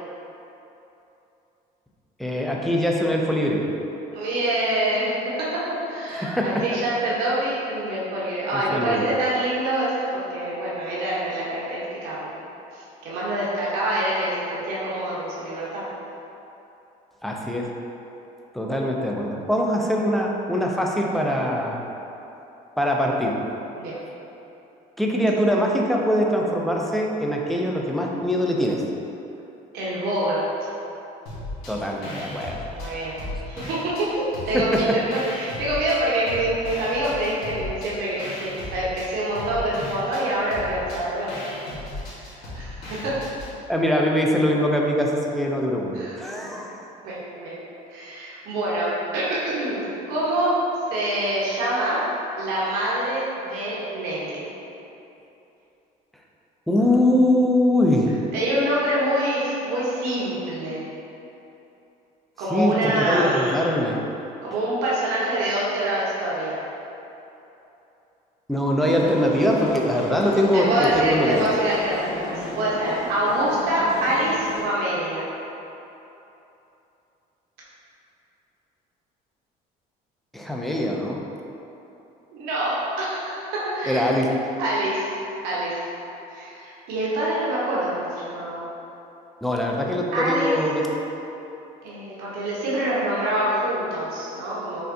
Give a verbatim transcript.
Eh, aquí Jacksonville fue libre. Bien. Aquí Justin Dobby y le fue libre. Y Ay, me fue parece libre. tan lindo eso porque, bueno, era la característica que más lo destacaba, era que se sentía cómodo con su libertad. Así es, totalmente de acuerdo. Vamos a hacer una, una fácil para, para partir. Bien. ¿Qué criatura mágica puede transformarse en aquello a lo que más miedo le tienes? El Bogart. Totalmente de acuerdo. Muy bien. Tengo miedo. Tengo miedo porque mis amigos me dicen siempre que, que, que sé un montón de un montón y ahora no quiero saber nada. Ah, mira, a mí me dicen lo mismo que en mi casa, así que no te preocupes. Bueno, ¿cómo se llama la madre de Ned? Uy. Tenía un nombre muy, muy simple. Como sí, una, como un personaje de otra historia. No, no hay alternativas porque la verdad no tengo. Te puedo decir, te puedo decir alternativas. Puede ser Augusta, Alice o Amelia. Es Amelia, ¿no? No. Era Alice. Alice, Alice. Y el padre no me acuerdo cómo se llamaba. No, la verdad que lo tengo. Eh, porque siempre los nombraban juntos, ¿no? Como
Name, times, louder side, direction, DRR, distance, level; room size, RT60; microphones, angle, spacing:
voice 1, 2.2-3.6 6.1-6.8 8.5-9.0 17.2-17.7 18.5-21.8 22.8-23.4 25.0-28.8 31.7-32.6 34.5-35.0 43.7-46.7 56.7-58.1 62.5-64.0 68.5-71.4 80.3-81.2 83.8-84.3 89.4-90.9, equal, ahead, -1 dB, 0.3 m, -22 dB
voice 2, 4.1-12.3 12.7-15.8 23.8-24.0 29.7-30.7 32.7-33.2 33.5-41.6 42.5-43.1 45.9-46.2 47.0-47.6 47.9-50.6 50.9-52.0 52.4-54.5 58.3-60.9 62.4-63.7 64.4-66.6 70.5-75.2 82.3-84.1 84.6-85.1 85.4-85.8 86.3-88.6 90.1-90.6 91.8-94.8, right 1 dB, 90° right, -7 dB, 1.0 m, -25 dB
sound 1, 31.3-31.7 32.0-34.1 34.3-36.0 36.3-43.5, left 1 dB, 80° left, 1.4 m, -36 dB
sound 2, 68.8-74.6, left 1 dB, 50° left, 0.8 m, -33 dB
5.6 x 3.4 x 2.7 m, 2.9 s
cardioid pair, 170°, 15 cm